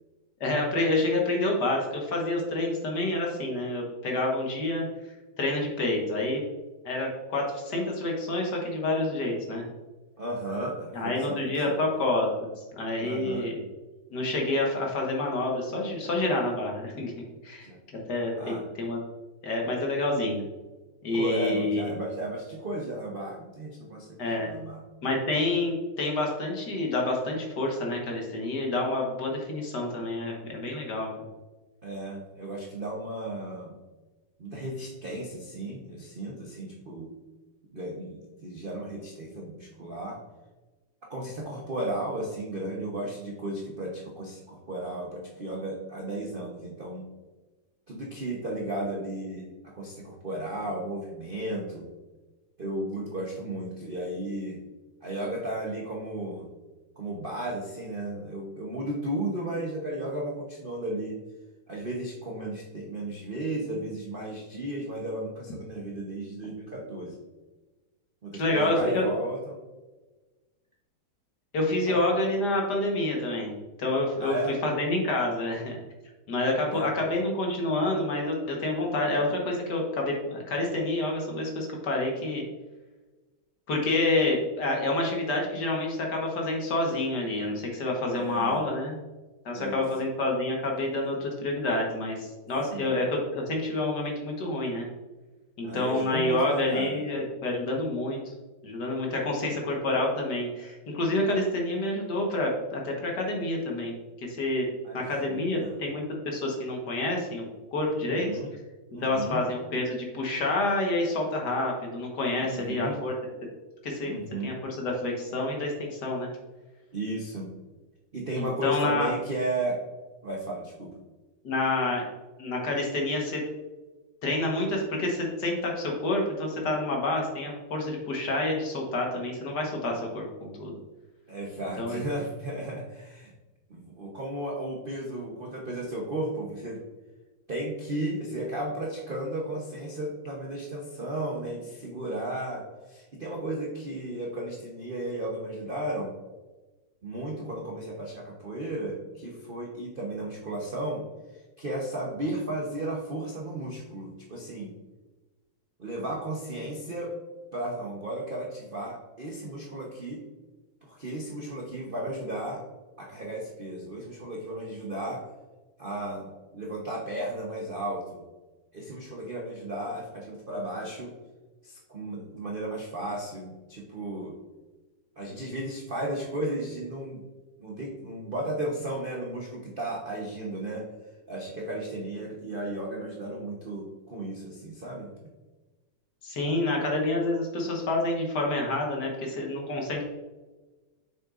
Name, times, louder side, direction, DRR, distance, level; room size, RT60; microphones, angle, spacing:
voice 1, 0.4-4.9 5.4-6.4 6.9-9.7 10.9-13.6 14.1-17.1 17.4-19.0 19.4-20.4 21.0-21.9 24.2-24.5 25.0-31.3 68.3-69.1 71.5-74.3 74.6-75.8 76.3-82.4 83.7-89.0 89.5-94.9 95.6-98.3 98.6-103.9 104.2-104.7 104.9-107.5 107.7-108.3 109.0-113.1 113.8-114.1 114.4-116.3 118.3-119.1 121.4-122.0 122.4-123.4 124.2-130.8 131.8-132.0 186.2-190.0, left 2 dB, 55° left, 0 dB, 1.7 m, -28 dB
voice 2, 10.2-11.8 13.0-13.5 17.6-17.8 18.3-18.7 21.1-24.8 31.8-33.8 34.4-37.1 37.7-40.2 41.1-47.0 47.9-51.9 52.6-54.6 55.0-56.5 57.0-61.2 61.7-67.2 68.2-69.6 71.9-72.1 74.2-74.6 76.7-77.1 88.1-88.6 89.5-89.8 90.9-91.0 92.7-92.9 95.6-97.0 99.2-99.6 104.8-105.8 108.0-108.5 108.9-109.4 112.4-113.0 114.0-114.6 116.9-117.5 118.1-119.8 120.2-120.9 131.3-133.3 133.7-136.8 137.5-146.1 147.0-151.0 151.3-154.7 155.8-157.1 157.5-160.2 160.8-162.6 163.0-165.2 165.8-168.2 168.7-171.1 171.6-174.3 175.2-177.2 177.6-180.9 181.3-185.1, right 1 dB, 65° right, -2 dB, 0.5 m, -34 dB
7.5 x 6.4 x 2.5 m, 1.2 s
omnidirectional pair, 2.4 m